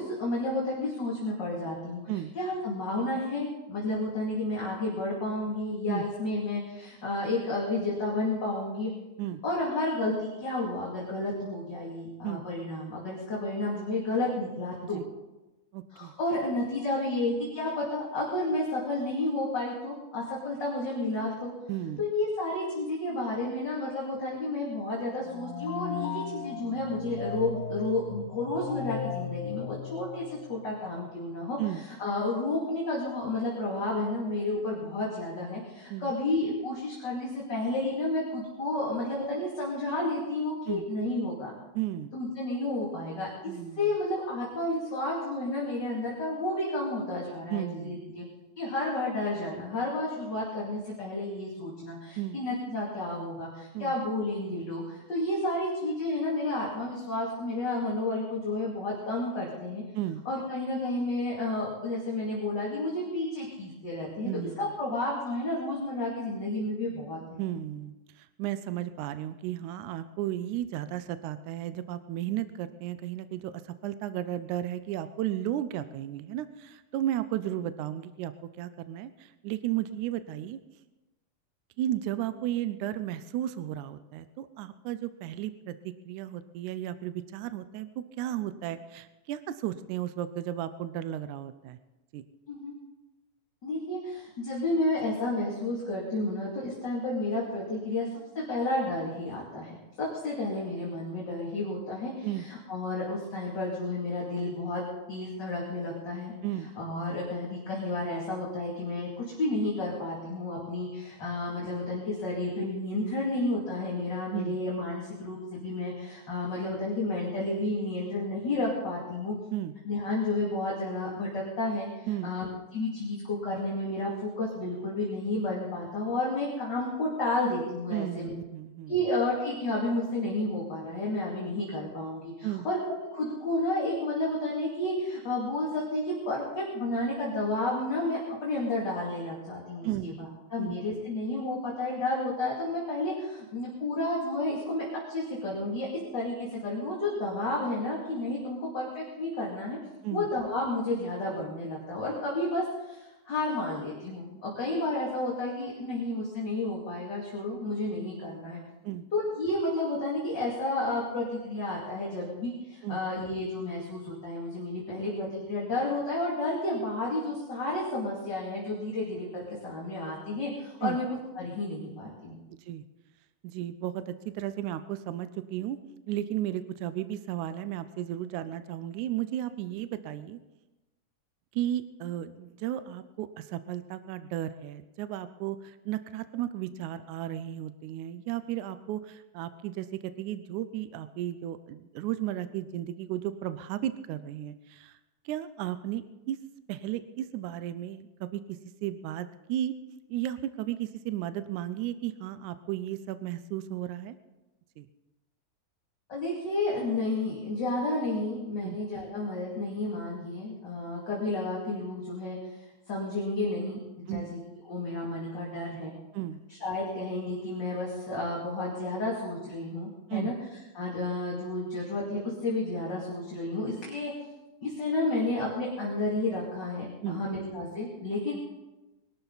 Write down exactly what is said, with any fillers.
स मतलब होता है ना कि सोच में पड़ जाती हूँ। हुँ, क्या संभावना है मतलब होता है ना कि मैं आगे बढ़ पाऊँगी या हुँ, इसमें मैं अ, एक अ, विजेता बन पाऊँगी? हुँ, और हर गलती क्या हुआ अगर गलत हो गया ये अ, हुँ। परिणाम, अगर इसका परिणाम जो है गलत निकला जी, तो? ओके। और नतीजा भी ये है कि क्या पता अगर मैं सफल नहीं हो पाई तो, असफलता मुझे मिला तो। हुँ, तो ये सारी चीज़ें के बारे में ना मतलब होता है ना कि मैं बहुत ज़्यादा सोचती हूँ और यही चीज़ें जो है मुझे रोग रो रोज़मर्रा की ज़िंदगी में वो छोटे से छोटा काम क्यों ना हो हुँ, अ, रोकने का जो मतलब प्रभाव है ना मेरे ऊपर बहुत ज़्यादा है। हुँ, कभी कोशिश करने से पहले ही ना मैं खुद को मतलब होता है ना कि समझा लेती हूँ कि हुँ, नहीं होगा। हुँ, तुमसे नहीं हो पाएगा। इससे हुँ, मतलब आत्मविश्वास जो है ना मेरे अंदर का वो भी कम होता जा रहा है हुँ, धीरे-धीरे, कि हर बार डर जाना, हर बार शुरुआत करने से पहले ये सोचना हुँ, कि नतीजा क्या होगा? हुँ, क्या बोलेंगे लोग? तो ये सारी चीज़ें है ना मेरे आत्मविश्वास को, मेरे मनोबल को जो है बहुत कम करते हैं हुँ, और कहीं न कहीं मैं अ, जैसे मैंने बोला कि मुझे पीछे खींचते रहते हैं। तो इसका हुँ। प्रभाव जो है ना रोज़मर्रा की ज़िंदगी में भी बहुत है। हुँ। मैं समझ पा रही हूँ कि हाँ, आपको ये ज़्यादा सताता है जब आप मेहनत करते हैं, कहीं न कहीं जो असफलता का डर डर है कि आपको लोग क्या कहेंगे, है ना? तो मैं आपको ज़रूर बताऊँगी कि आपको क्या करना है। लेकिन मुझे ये बताइए कि जब आपको ये डर महसूस हो रहा होता है, तो आपका जो पहली प्रतिक्रिया होती है या फिर विचार होता है, वो क्या होता है? क्या सोचते हैं उस वक़्त जब आपको डर लग रहा होता है? जी। हुँ, हुँ। देखिए, जब भी मैं ऐसा महसूस करती हूँ ना, तो इस टाइम पर मेरा प्रतिक्रिया सबसे पहला डर ही आता है। सबसे पहले मेरे मन में डर ही होता है हुँ, और उस टाइम पर जो है मेरा दिल बहुत तेज़ धड़कने लगता है हुँ, और कभी कई बार ऐसा होता है कि मैं कुछ भी नहीं कर पाती हूँ अपनी अ, मतलब होता है ना कि शरीर पे नियंत्रण नहीं होता है मेरा, हुँ, मेरे मानसिक रूप से भी मैं अ, मतलब होता है ना कि मेंटली भी नियंत्रण नहीं रख पाती हूँ। हुँ, ध्यान जो है बहुत ज़्यादा भटकता है। हुँ, अ, किसी भी चीज़ को करने में मेरा फ़ोकस बिल्कुल भी नहीं बन पाता और मैं काम को टाल देती हूँ ऐसे में। हुँ, हुँ, हुँ, कि अ, ठीक है अभी मुझसे नहीं हो पा रहा है, मैं अभी नहीं कर पाऊँगी हुँ, और कभी खुद को ना एक मतलब होता है ना कि अ, बोल सकते हैं कि परफेक्ट बनाने का दबाव ना मैं अपने अंदर डालने लग जाती हूँ इसके बाद। जब हुँ, मेरे से नहीं हो पाता है, डर होता है तो मैं पहले न पूरा जो है इसको मैं अच्छे से करूँगी या इस तरीके से करूँगी। वो जो दबाव है ना कि नहीं तुमको परफेक्ट ही करना है, वो हुँ, दबाव मुझे ज़्यादा बढ़ने लगता है और कभी बस हार मान लेती हूँ और कई बार ऐसा होता है कि नहीं मुझसे नहीं हो पाएगा, छोड़ो मुझे नहीं करना है। हुँ, तो ये मतलब होता है ना कि ऐसा अ, प्रतिक्रिया आता है जब भी हुँ, अ, ये जो महसूस होता है मुझे, मेरी पहली प्रतिक्रिया डर होता है और डर के बाद ही जो सारे समस्याएँ हैं जो धीरे-धीरे करके सामने आती हैं और हुँ, मैं कुछ कर ही नहीं पाती हूँ। जी। जी, बहुत अच्छी तरह से मैं आपको समझ चुकी हूँ, लेकिन मेरे कुछ अभी भी सवाल हैं, मैं आपसे ज़रूर जानना चाहूँगी। मुझे आप ये बताइए कि अ, जब आपको असफलता का डर है, जब आपको नकारात्मक विचार आ रहे होते हैं या फिर आपको आपकी जैसे कहते हैं कि जो भी आपकी जो रोज़मर्रा की ज़िंदगी को जो प्रभावित कर रहे हैं, क्या आपने इस पहले इस बारे में कभी किसी से बात की या फिर कभी किसी से मदद माँगी है कि हाँ, आपको ये सब महसूस हो रहा है? जी। अ, देखिए नहीं, ज़्यादा नहीं, हुँ, मैंने ज़्यादा मदद नहीं माँगी है। अ, कभी लगा कि लोग जो है समझेंगे नहीं, हुँ, जैसे कि वो मेरा मन का डर है। हुँ, शायद कहेंगे कि मैं बस अ, बहुत ज़्यादा सोच रही हूँ, है हुँ, ना? अ, ज जो ज़रूरत है उससे भी ज़्यादा सोच रही हूँ, इसलिए इसे ना मैंने अपने अंदर ही रखा है हुँ, हमेशा से। लेकिन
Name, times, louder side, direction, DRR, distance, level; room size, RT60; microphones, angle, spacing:
voice 1, 0.0-2.0 2.3-8.9 9.4-15.0 15.9-21.5 22.0-31.6 32.0-41.5 42.1-43.3 43.8-48.2 48.6-59.8 60.2-67.4 92.5-92.8 93.6-98.1 98.3-104.8 105.1-106.3 106.8-119.3 119.8-122.5 122.7-128.3 128.9-140.1 140.5-145.9 146.1-149.8 150.1-158.6 159.1-171.0 171.4-172.4 206.1-212.4 212.9-214.4 214.7-215.9 216.6-220.3 220.7-224.1 224.6-228.3, left 2 dB, 35° left, -4 dB, 2.7 m, -31 dB
voice 2, 15.7-16.1 21.7-22.0 31.6-31.8 35.9-36.1 40.7-40.9 41.8-42.1 43.5-43.9 47.5-48.0 52.2-52.4 53.7-53.9 59.9-60.2 64.3-64.6 67.4-80.6 81.8-91.8 92.1-92.2 102.2-102.5 106.4-106.7 114.3-114.6 119.5-119.7 122.1-122.3 127.9-128.9 132.4-132.7 139.8-140.2 140.6-140.7 150.0-150.3 158.8-159.1 162.8-163.0 170.8-171.0 172.7-172.8 173.4-175.8 176.1-180.4 181.5-195.0 195.3-196.4 196.7-199.7 200.1-204.2 204.8-204.9 208.6-208.8 214.1-214.3 216.1-216.4 220.1-220.3 227.0-227.3, right 12 dB, 75° right, 12 dB, 1.9 m, -34 dB
sound 1, 25.2-30.7, left 8 dB, 75° left, 3.8 m, -36 dB
21.5 x 12.5 x 4.0 m, 1.1 s
omnidirectional pair, 3.8 m